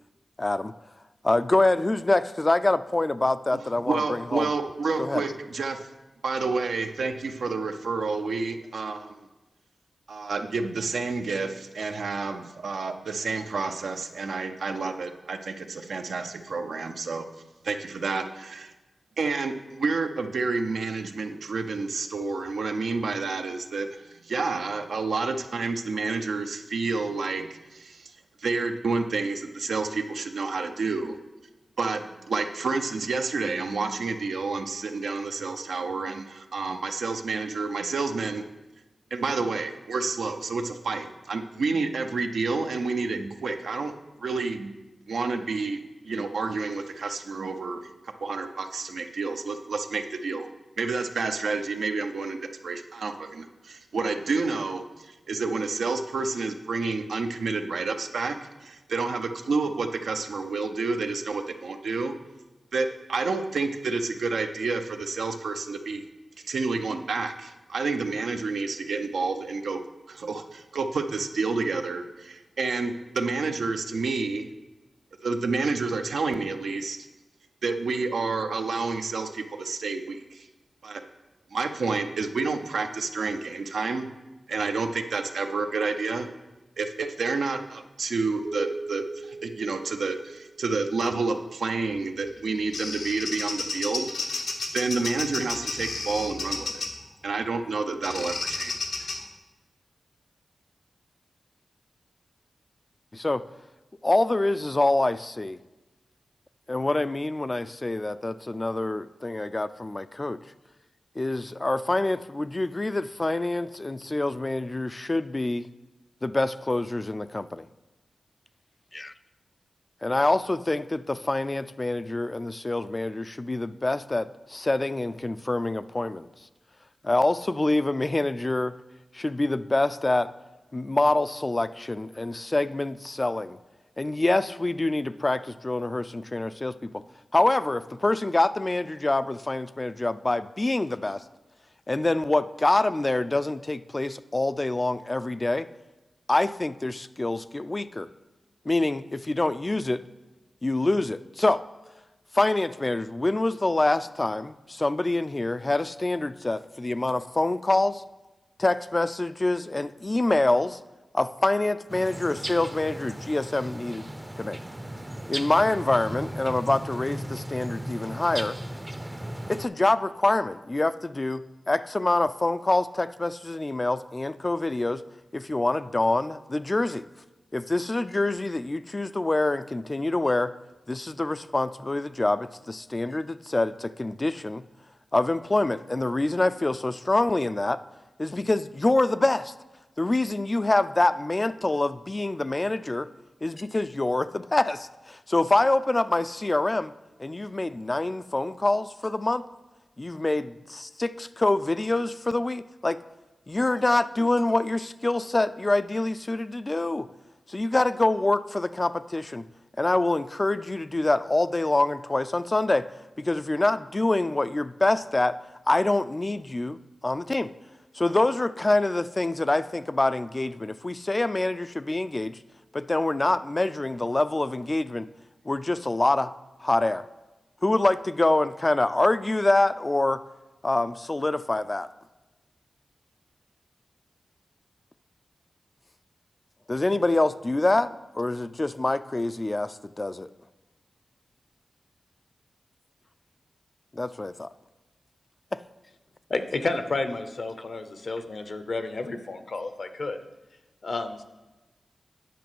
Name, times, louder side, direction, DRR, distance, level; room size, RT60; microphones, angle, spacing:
voice 1, 0.4-0.7 1.2-4.5 5.0-5.2 103.1-103.4 104.0-105.6 106.7-110.4 111.2-115.7 116.2-117.7 118.9-119.1 120.0-126.3 127.0-128.7 129.1-130.3 130.7-133.6 134.0-136.9 137.3-141.2 141.9-145.7 146.3-148.1 148.7-150.0 150.6-151.6 152.3-158.0 158.6-160.8 161.1-164.1 164.4-164.6 165.3-168.6 169.5-175.0 175.3-177.1 177.5-180.5 180.9-184.6 185.1-187.8 188.2-189.5 190.0-193.1 193.4-196.9 197.2-199.4 200.0-203.0 203.5-207.1 207.5-209.5 209.8-212.9 213.2-215.4 215.7-216.8 217.0-217.5 217.9-222.4 222.7-225.1 225.5-226.3 226.6-227.0 227.6-230.2 230.6-231.9 236.7-240.3 243.9-244.5 245.5-245.6, left 2 dB, 30° left, 14 dB, 0.4 m, -25 dB
voice 2, 3.9-5.8 6.2-9.2 10.1-17.3 17.6-18.7 19.2-28.1 28.4-31.2 31.8-32.0 32.3-38.5 39.1-43.9 44.2-44.7 45.1-50.5 50.8-62.1 62.7-66.0 66.4-74.5 75.2-77.0 77.6-80.5 80.8-81.0 81.5-84.1 84.5-86.3 86.8-94.1 94.7-96.8 97.2-98.7, right 4 dB, 85° right, 6 dB, 0.6 m, -29 dB
sound 1, 88.4-91.0, right 3 dB, 60° right, 0.9 m, -39 dB
Bird vocalization bird call bird song, 92.3-97.0 98.0-99.2, left 3 dB, 90° left, 1.1 m, -32 dB
sound 2, 161.9-169.7, right 1 dB, 15° right, 0.5 m, -36 dB
voice 3, 246.3-250.2 250.8-251.2, left 3 dB, 65° left, 9 dB, 0.8 m, -31 dB
9.2 x 5.2 x 6.2 m, 1.1 s
cardioid pair, 55°, 0 cm